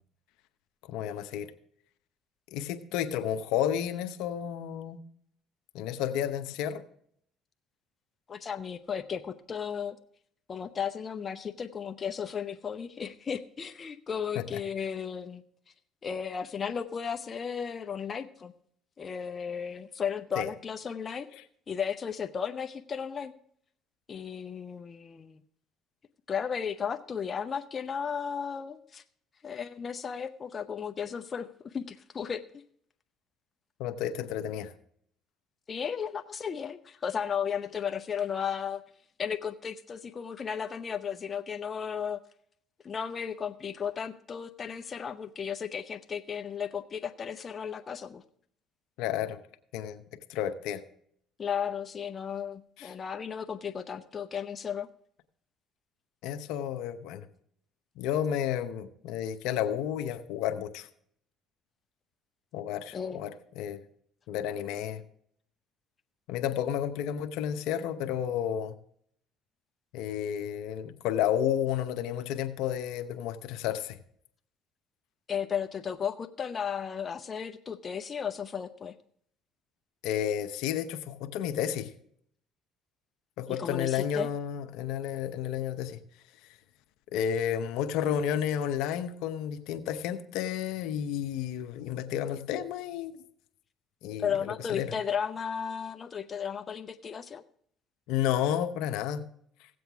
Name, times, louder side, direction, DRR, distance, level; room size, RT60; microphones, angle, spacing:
voice 1, 0.8-1.5 2.5-5.0 5.7-6.8 14.4-14.6 20.4-20.5 33.8-34.7 49.0-49.4 49.7-50.0 50.3-50.8 52.8-52.9 56.2-57.3 58.0-60.9 62.5-63.8 64.3-65.0 66.3-68.7 69.9-74.0 80.0-81.9 83.4-86.0 87.1-93.1 94.0-94.9 98.1-99.3, left 10 dB, 80° left, 9 dB, 0.8 m, -31 dB
voice 2, 8.3-10.0 10.5-15.4 16.0-18.5 19.0-21.3 21.7-23.3 24.1-25.4 26.3-29.0 29.4-32.6 35.7-38.8 39.2-42.2 42.8-48.2 51.4-54.9 62.9-63.2 75.3-79.0 83.5-84.3 94.2-97.4, left 7 dB, 40° left, 7 dB, 0.7 m, -34 dB
16.5 x 7.8 x 3.5 m, 0.64 s
supercardioid pair, 80°, 0 cm